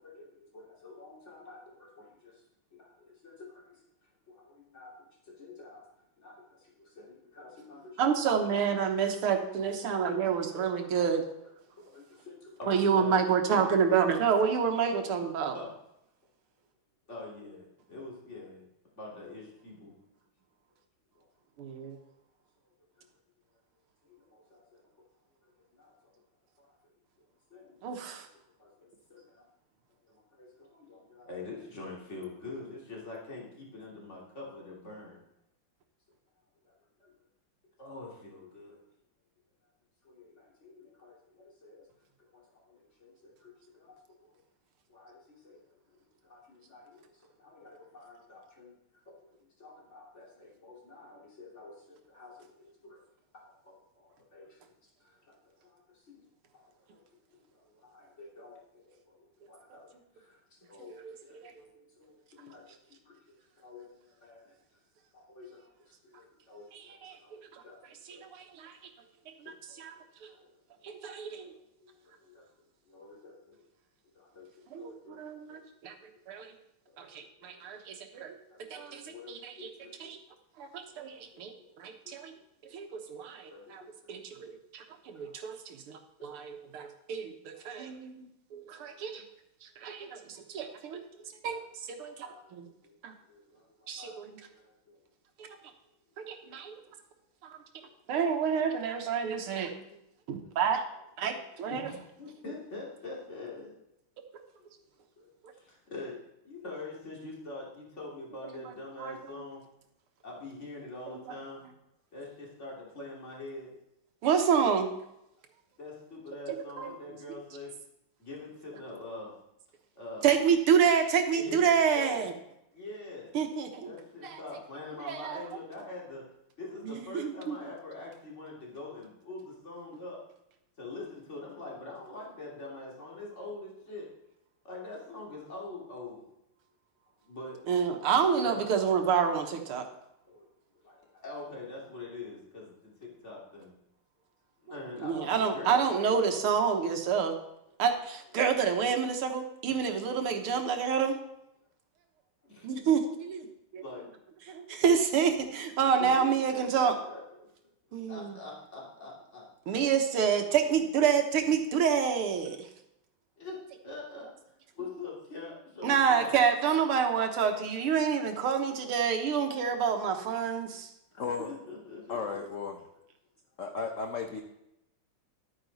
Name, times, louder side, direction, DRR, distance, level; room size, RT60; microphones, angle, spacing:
voice 1, 0.0-2.4 2.7-5.8 6.2-8.0 8.5-8.6 9.7-10.2 10.5-10.7 11.8-13.7 15.5-15.7 17.1-18.6 18.9-19.9 21.1-21.3 24.0-24.8 25.4-26.1 26.6-26.9 27.5-27.8 28.6-29.4 30.1-35.2 36.6-36.7 37.0-37.1 37.8-38.8 40.0-41.9 42.2-44.4 44.9-48.7 49.1-53.1 53.3-56.2 56.5-57.0 57.3-61.0 61.2-61.7 62.0-64.6 65.1-68.2 69.0-71.0 71.4-72.4 72.8-73.6 74.1-75.3 76.9-77.6 78.5-80.2 80.9-82.1 82.7-83.1 83.5-83.7 84.0-84.1 85.0-85.5 86.2-86.6 87.5-87.9 88.8-89.2 90.5-91.7 92.0-92.5 92.8-93.0 93.3-95.0 96.2-96.9 97.8-98.2 98.5-98.7 99.7-100.1 101.5-103.8 105.2-106.2 106.4-109.6 110.2-111.6 112.1-113.7 115.8-117.7 118.2-119.3 120.0-120.3 121.3-122.3 122.7-123.3 123.8-126.2 126.6-130.2 130.8-134.1 134.6-136.3 137.2-137.6 138.4-138.7 140.2-140.5 140.8-143.7 144.6-145.9 152.4-152.9 153.8-154.2 156.0-157.5 158.1-159.4 160.8-160.9 163.4-163.6 163.8-164.3 164.7-166.4 171.4-172.4, left 3 dB, 30° left, -3 dB, 3.0 m, -46 dB
voice 2, 8.0-11.2 12.7-15.5 21.6-22.0 27.8-28.3 60.9-61.7 66.7-67.2 67.5-67.6 68.1-68.7 69.4-69.5 69.8-69.9 70.2-70.3 70.8-71.5 74.7-75.9 76.3-76.5 77.0-78.4 78.7-79.5 80.0-80.2 80.6-81.5 81.8-82.3 82.7-83.8 84.1-89.2 89.8-91.0 91.4-91.6 91.9-92.3 92.6-92.7 93.0-93.1 93.9-94.4 95.4-95.5 96.2-96.8 97.4-97.6 98.1-99.7 100.3-100.8 101.2-101.8 109.0-109.1 111.3-111.4 114.2-114.9 116.8-116.9 120.2-122.3 123.3-123.9 124.2-124.4 125.1-125.4 126.8-127.6 137.7-139.8 145.0-147.4 147.8-151.2 152.6-153.0 153.3-153.4 153.7-153.8 154.5-156.9 157.9-158.4 159.7-162.7 165.8-170.9, right 7 dB, 85° right, 5 dB, 2.0 m, -28 dB
voice 3, 171.1-171.5 172.1-172.8 173.6-174.4, left 5 dB, 65° left, 4 dB, 0.7 m, -34 dB
11.5 x 9.1 x 4.1 m, 0.82 s
omnidirectional pair, 2.4 m